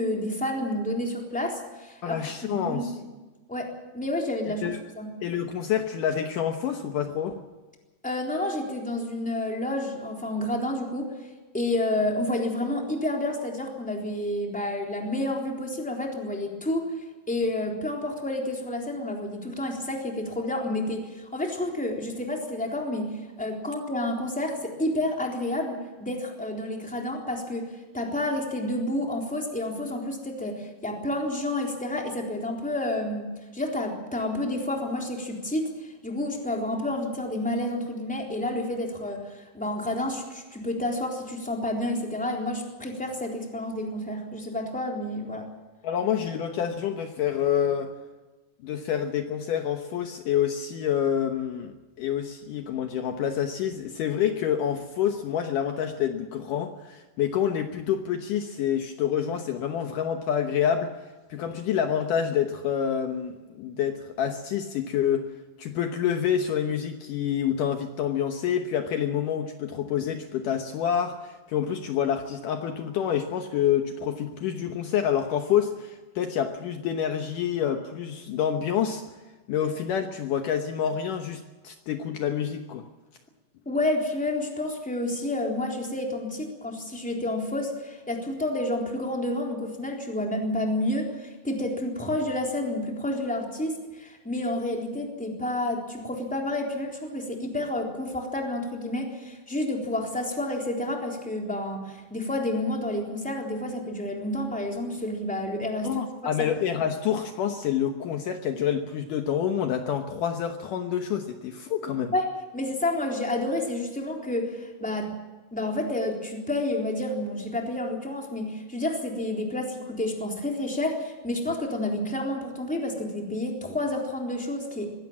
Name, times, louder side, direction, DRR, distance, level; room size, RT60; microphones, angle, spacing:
voice 1, 0.0-3.0 3.5-5.1 8.0-11.1 11.5-16.9 17.3-23.1 23.4-27.7 27.9-33.3 33.5-45.5 83.7-105.9 106.4-106.5 112.1-112.3 112.5-115.1 115.5-124.9, left 1 dB, ahead, 0 dB, 3.3 m, -30 dB
voice 2, 2.0-3.0 4.6-4.8 5.2-7.5 45.8-48.0 48.6-61.0 61.3-65.3 65.6-79.0 79.5-82.9 105.8-112.1, left 9 dB, 70° left, 6 dB, 2.5 m, -27 dB
22.0 x 17.0 x 7.5 m, 1.2 s
omnidirectional pair, 4.3 m